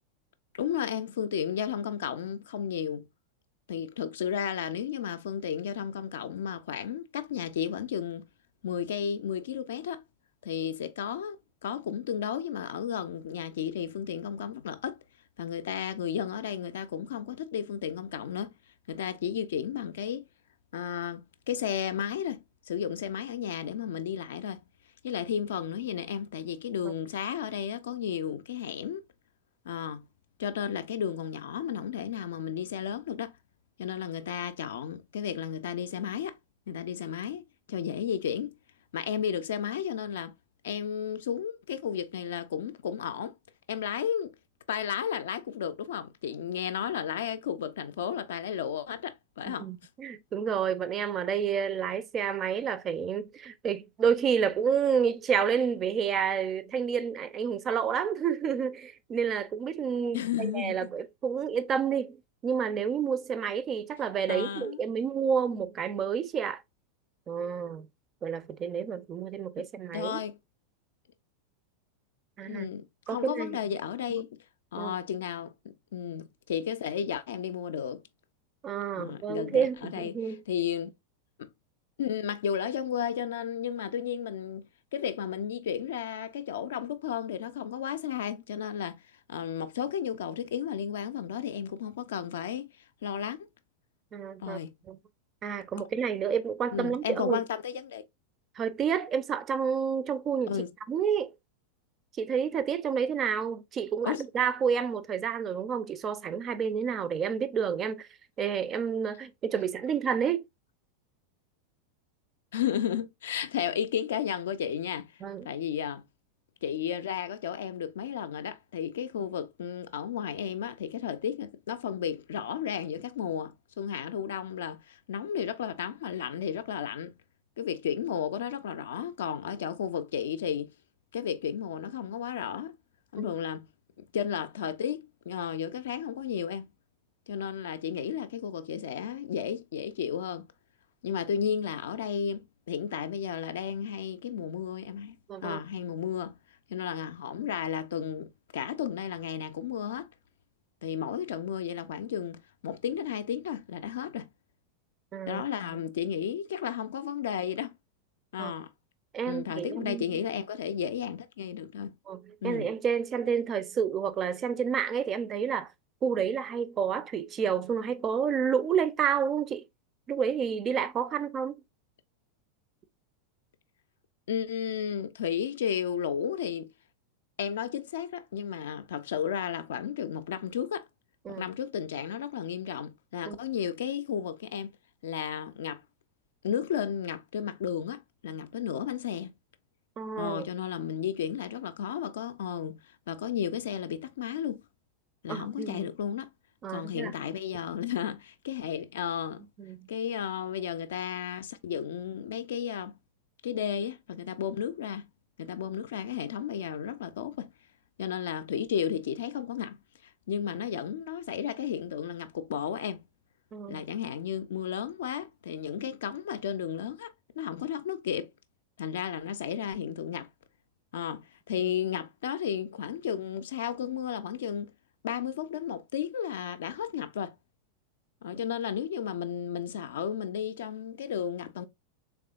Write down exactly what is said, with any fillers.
Đúng rồi em, phương tiện giao thông công cộng không nhiều. Thì thực sự ra là nếu như mà phương tiện giao thông công cộng mà khoảng cách nhà chị khoảng chừng mười cây, mười ki-lô-mét á, thì sẽ có có cũng tương đối, nhưng mà ở gần nhà chị thì phương tiện công cộng rất là ít, và người ta người dân ở đây người ta cũng không có thích đi phương tiện công cộng nữa. Người ta chỉ di chuyển bằng cái à, cái xe máy thôi, sử dụng xe máy ở nhà để mà mình đi lại thôi. Với lại thêm phần nữa vậy nè em, tại vì cái đường xá ở đây á, có nhiều cái hẻm, à, cho nên là cái đường còn nhỏ, mình không thể nào mà mình đi xe lớn được đó, cho nên là người ta chọn cái việc là người ta đi xe máy á, người ta đi xe máy cho dễ di chuyển. Mà em đi được xe máy cho nên là em xuống cái khu vực này là cũng cũng ổn. Em lái tay lái là lái cũng được đúng không? Chị nghe nói là lái ở khu vực thành phố là tay lái lụa hết á, phải không? Đúng rồi, bọn em ở đây lái xe máy là phải đôi khi là cũng trèo lên vỉa hè thanh niên anh hùng xa lộ lắm. Nên là cũng biết tay nghề là cũng yên tâm đi. Nhưng mà nếu như mua xe máy thì chắc là về đấy à. Thì em mới mua một cái mới chị ạ. À, vậy là phải đến đấy mà phải mua thêm một cái xe máy. Thôi. À, ừ, có không có vấn đề gì ở đây. Ờ, chừng nào ừ, chị có thể dẫn em đi mua được. À, vâng, gần thêm ở đây thì mặc dù là ở trong quê cho nên, nhưng mà tuy nhiên mình cái việc mà mình di chuyển ra cái chỗ đông đúc hơn thì nó không có quá xa, cho nên là uh, một số cái nhu cầu thiết yếu mà liên quan đến phần đó thì em cũng không có cần phải lo lắng. À, rồi à có một cái này nữa em cũng quan tâm ừ, lắm. Em còn quan tâm tới vấn đề thời tiết, em sợ trong trong khu nhà ừ. chị sống ấy. Chị thấy thời tiết trong đấy thế nào? Chị cũng đã ra khu em một thời gian rồi đúng không? Chị so sánh hai bên thế nào để em biết đường, em em em, em chuẩn bị sẵn tinh thần ấy. Theo ý kiến cá nhân của chị nha, vâng. Tại vì uh, chị ra có chỗ em được mấy lần rồi đó, thì cái khu vực ở ngoài em á thì cái thời tiết nó phân biệt rõ ràng giữa các mùa, xuân hạ thu đông, là nóng thì rất là nóng mà lạnh thì rất là lạnh. Cái việc chuyển mùa của nó rất là rõ. Còn ở chỗ khu vực chị thì cái việc chuyển mùa nó không có quá rõ. Thông thường là trên là thời tiết uh, giữa các tháng không có nhiều em, cho nên là chị nghĩ là cái khu vực chị sẽ dễ dễ chịu hơn. Nhưng mà tuy nhiên là ở đây hiện tại bây giờ là đang hay cái mùa mưa em hay vâng. à, hay mùa mưa, cho nên là hổm rày là tuần cả tuần đây là ngày nào cũng mưa hết. Thì mỗi trận mưa vậy là khoảng chừng một tiếng đến hai tiếng thôi là đã hết rồi. Ừ. Đó là chị nghĩ chắc là không có vấn đề gì đâu. À, ừ. Em thời tiết ở đây chị nghĩ là em có thể dễ dàng thích nghi được thôi. Ừ. Em ừ. thì em trên xem trên thời sự hoặc là xem trên mạng ấy thì em thấy là khu đấy là hay có thủy triều, xong rồi hay có lũ lên cao đúng không chị? Lúc đấy thì đi lại khó khăn không? Uhm, thủy triều lũ thì em nói chính xác đó, nhưng mà thật sự ra là khoảng chừng một năm trước á, một ừ. năm trước tình trạng nó rất là nghiêm trọng, là ừ. có nhiều cái khu vực các em là ngập nước lên, ngập trên mặt đường á, là ngập tới nửa bánh xe. Ừ. Ờ, cho nên là mình di chuyển lại rất là khó, và có ờ, và có nhiều cái xe là bị tắc máy luôn, là ừ. không có chạy được luôn đó. À, còn hiện là... tại bây giờ là cái hệ uh, ừ. cái uh, bây giờ người ta xây dựng mấy cái uh, cái đê á, và người ta bơm nước ra, người ta bơm nước ra cái hệ thống bây giờ rất là tốt rồi, cho nên là thủy triều thì chị thấy không có ngập, nhưng mà nó vẫn nó xảy ra cái hiện tượng là ngập cục bộ á em. Ừ. Là chẳng hạn như mưa lớn quá thì những cái cống mà trên đường lớn á nó không có thoát nước kịp, thành ra là nó xảy ra hiện tượng ngập. À, thì ngập đó thì khoảng chừng sau cơn mưa là khoảng chừng ba mươi phút đến một tiếng là đã hết ngập rồi. À, cho nên là nếu như mà mình mình sợ mình đi trong cái đường ngập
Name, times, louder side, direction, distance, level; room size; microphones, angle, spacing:
voice 1, 0.5-3.1 3.7-8.3 8.6-10.0 10.4-15.0 15.4-18.5 18.9-20.3 20.7-24.6 25.0-29.0 29.7-30.1 30.4-33.3 33.8-36.4 36.7-38.6 38.9-40.3 40.6-43.3 43.7-44.3 44.7-49.7 60.1-60.9 64.3-64.8 69.6-69.7 69.9-70.3 72.5-74.3 74.7-78.0 78.9-80.9 81.4-81.5 82.0-84.7 84.9-89.0 89.3-92.7 93.0-93.4 94.4-94.7 96.7-98.0 100.5-100.7 104.0-104.2 112.5-115.1 115.4-116.0 116.6-127.2 127.6-130.7 131.1-132.8 133.1-133.7 134.0-136.7 137.3-140.5 141.0-145.2 145.4-146.4 146.7-150.1 150.8-154.3 155.3-157.7 158.3-158.7 159.2-161.9 162.4-162.7 174.3-176.7 177.4-180.8 181.3-184.7 185.0-185.8 186.4-189.3 190.2-194.6 195.2-196.3 196.7-199.4 199.9-203.0 203.4-205.1 205.4-207.5 208.0-213.0 213.7-218.3 218.8-220.3 220.9-224.7 225.0-227.3 228.2-231.7, left 9 dB, 60° left, 0.3 m, -33 dB
voice 2, 49.5-62.2 62.4-66.6 67.3-67.9 68.2-70.2 72.4-72.7 73.1-73.6 74.1-74.2 74.8-75.0 78.6-80.4 94.1-94.6 94.9-95.0 95.4-97.4 98.6-100.6 100.9-101.3 102.2-108.1 108.4-110.4 115.2-115.5 133.2-133.3 145.3-145.6 155.1-155.4 155.7-155.8 158.4-158.5 159.1-160.2 162.1-165.7 166.0-169.6 170.1-171.6 181.3-181.5 183.3-183.4 190.0-190.5 195.3-195.9 196.6-197.1 199.6-199.9 213.5-213.9 221.6-221.7, right 7 dB, 25° right, 0.4 m, -30 dB
3.5 x 3.2 x 2.3 m
figure-of-eight pair, 90°, 0 cm